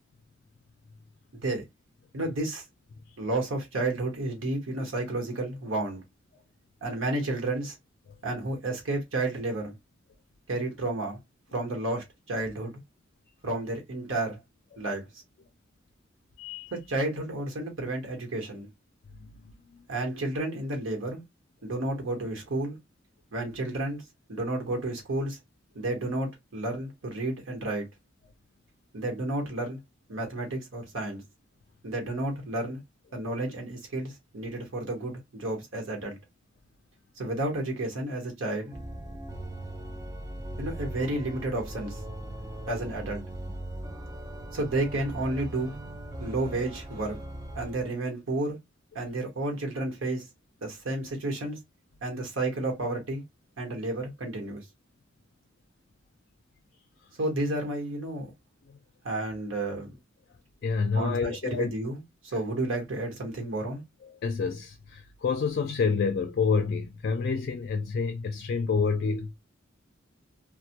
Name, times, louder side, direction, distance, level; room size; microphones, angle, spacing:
voice 1, 1.3-1.6 2.1-2.6 3.2-6.0 6.8-7.8 8.2-9.8 10.5-11.2 11.5-12.8 13.4-14.4 14.8-15.1 16.7-18.7 19.9-21.2 21.6-22.8 23.3-24.0 24.3-25.4 25.7-27.9 28.9-29.8 30.1-31.2 31.8-32.8 33.1-36.2 37.2-38.8 40.6-42.0 42.7-43.2 44.5-45.8 46.2-47.2 47.5-48.6 48.9-50.2 50.6-51.6 52.0-53.2 53.6-54.6 57.2-58.3 59.0-59.9 60.9-62.0 62.3-63.8, right 2 dB, 90° right, 1.0 m, -31 dB
voice 2, 16.4-16.7 19.1-19.8 58.7-58.8 60.6-61.7 64.0-69.3, left 5 dB, 50° left, 0.3 m, -28 dB
Organ, 38.7-47.9, right 1 dB, 20° right, 0.4 m, -39 dB
2.2 x 2.1 x 2.8 m
head